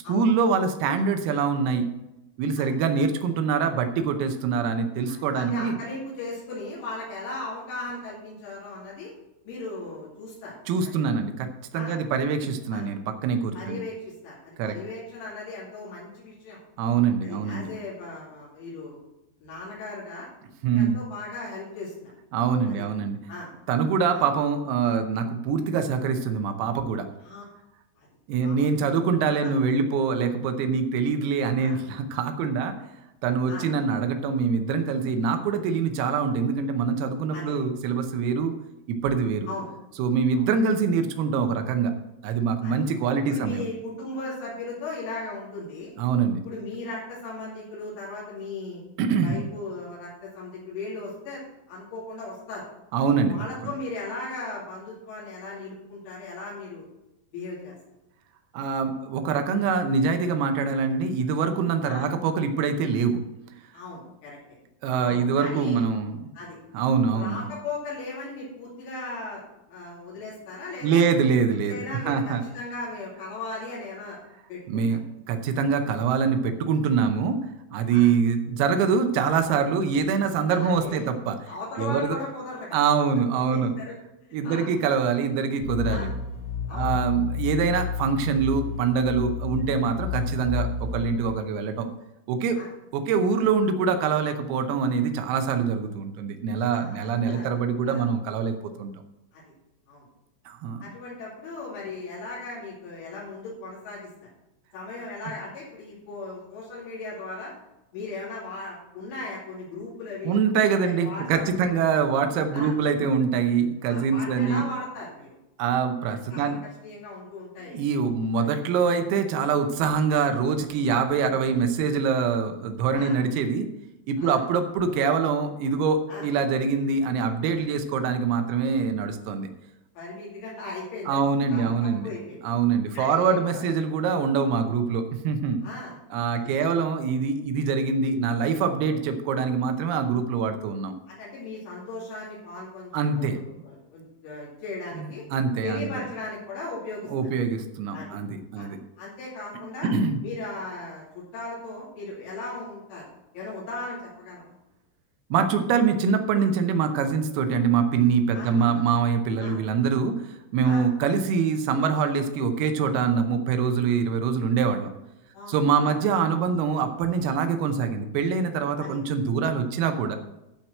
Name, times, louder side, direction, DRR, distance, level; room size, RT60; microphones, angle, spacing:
voice 1, 0.1-1.9 2.4-5.8 10.7-11.5 11.7-13.8 14.6-14.8 16.8-17.7 20.6-21.0 22.3-23.2 23.7-27.1 28.3-32.8 33.2-38.5 38.9-39.5 40.0-41.9 42.2-43.6 46.0-46.4 49.0-49.4 52.9-53.4 58.5-63.2 64.8-66.2 66.7-67.4 70.8-72.4 74.7-75.0 75.3-77.4 77.7-81.4 81.8-82.2 82.7-83.8 84.3-86.1 86.7-91.9 92.3-92.6 92.9-98.9 100.5-100.8 110.2-114.6 115.6-116.6 117.7-123.7 124.1-129.5 131.1-132.1 132.4-135.6 136.1-140.9 142.9-143.4 145.0-145.9 147.1-148.8 149.8-150.2 155.3-164.9 165.5-170.2, right 6 dB, 85° right, 7 dB, 2.2 m, -24 dB
voice 2, 5.1-9.1 9.5-10.5 10.8-11.0 11.7-12.0 12.7-12.9 13.5-16.6 17.2-19.0 19.4-20.3 20.7-22.1 22.7-22.9 23.3-23.5 24.1-24.2 27.2-27.4 28.0-28.1 28.4-28.6 29.4-29.5 31.6-31.8 33.5-33.7 37.3-37.6 39.5-39.7 40.3-40.5 42.6-42.7 43.3-45.9 46.4-48.8 49.2-51.4 51.7-52.7 53.3-56.9 57.3-57.7 61.9-62.1 63.7-64.4 65.0-65.8 66.3-66.6 67.1-69.4 69.7-71.0 71.5-74.2 74.5-75.0 77.9-78.1 80.5-81.1 81.5-82.9 83.5-83.9 84.2-84.7 85.9-86.1 86.7-87.0 92.5-92.7 96.6-97.6 97.8-98.1 99.3-99.4 99.9-100.1 100.8-104.3 104.7-107.5 107.9-110.5 110.8-111.6 112.5-112.7 113.9-115.3 116.1-117.8 118.4-118.5 122.9-123.2 124.2-124.4 126.1-126.3 130.0-131.2 131.5-132.4 132.9-133.7 135.6-136.0 136.6-136.8 141.1-145.3 145.6-147.3 147.9-148.2 148.6-148.7 149.0-149.9 150.2-153.1 153.3-154.5 158.3-158.8 159.4-159.6 160.6-160.9 165.3-166.0 168.8-168.9, left 2 dB, 75° left, -6 dB, 4.9 m, -37 dB
sound 1, 85.6-91.2, left 6 dB, 35° left, 2.9 m, -30 dB
12.0 x 4.4 x 7.4 m, 0.93 s
omnidirectional pair, 5.7 m